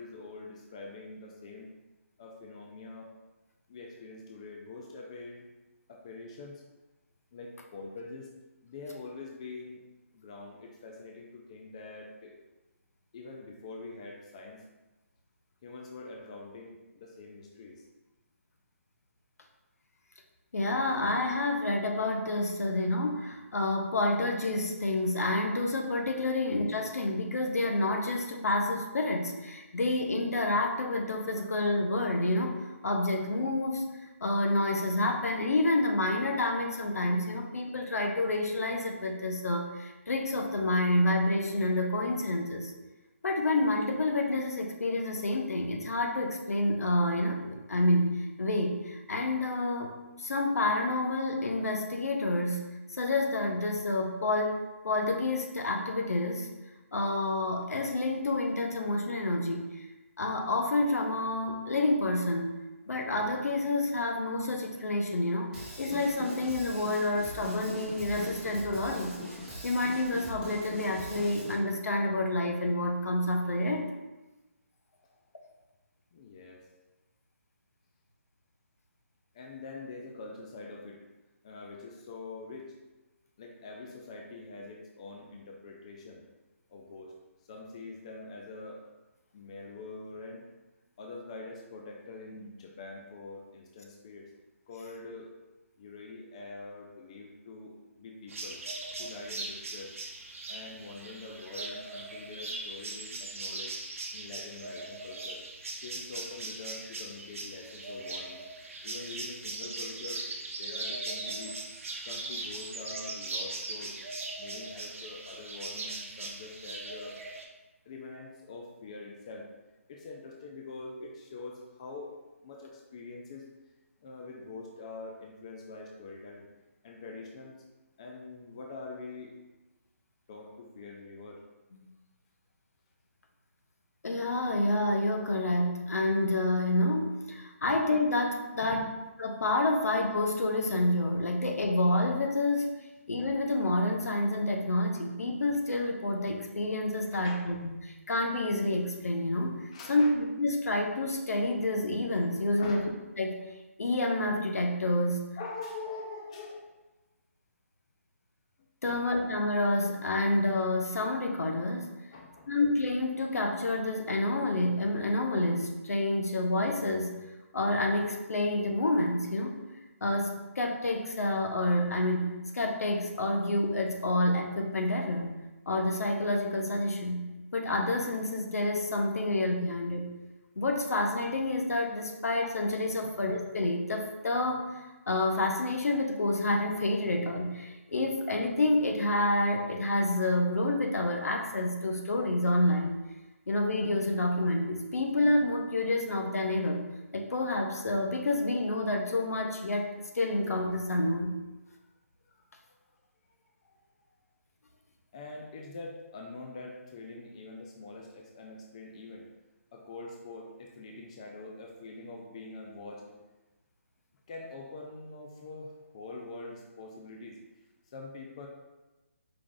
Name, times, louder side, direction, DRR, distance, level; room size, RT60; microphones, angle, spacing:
voice 1, 0.0-1.7 2.2-3.1 3.7-5.5 5.9-6.6 7.3-8.3 8.6-9.8 10.1-12.4 13.1-14.7 15.6-17.8 76.1-76.7 79.3-81.0 81.4-82.7 83.4-86.2 86.7-87.1 87.5-88.8 89.3-90.4 91.0-94.3 94.7-95.3 95.8-98.6 99.0-99.9 100.5-103.8 104.1-105.4 105.8-108.4 108.8-110.3 110.6-111.6 112.0-114.0 114.4-117.2 117.9-119.5 119.9-122.2 122.4-123.5 124.0-126.5 126.8-127.6 128.0-129.3 130.3-131.4 137.7-137.8 138.6-138.9 147.1-147.4 149.7-150.1 152.6-152.8 155.4-156.8 158.9-159.1 162.1-162.6 201.7-201.8 202.3-202.4 203.6-203.8 204.1-204.2 205.1-209.3 209.7-213.2 214.3-217.4 217.9-218.5, left 3 dB, 25° left, 1 dB, 0.4 m, -44 dB
voice 2, 20.5-33.8 34.2-42.7 43.2-49.9 50.2-52.6 53.0-54.6 54.8-56.5 56.9-59.7 60.2-62.5 62.9-69.1 69.6-73.9 134.0-138.8 139.2-142.7 143.1-149.6 149.9-152.8 153.2-153.4 153.8-155.2 158.8-162.0 162.5-167.1 167.5-169.6 170.0-175.3 175.7-177.2 177.5-180.1 180.6-184.8 185.1-193.0 193.5-196.8 197.1-199.9 200.1-201.3, left 2 dB, 80° left, 3 dB, 0.8 m, -28 dB
Drum kit / Drum, 65.5-71.5, equal, 10° right, 1.0 m, -42 dB
sound 1, 98.3-117.4, right 2 dB, 65° right, 0.8 m, -40 dB
4.8 x 2.4 x 3.7 m, 1.1 s
hypercardioid pair, 170°, 8 cm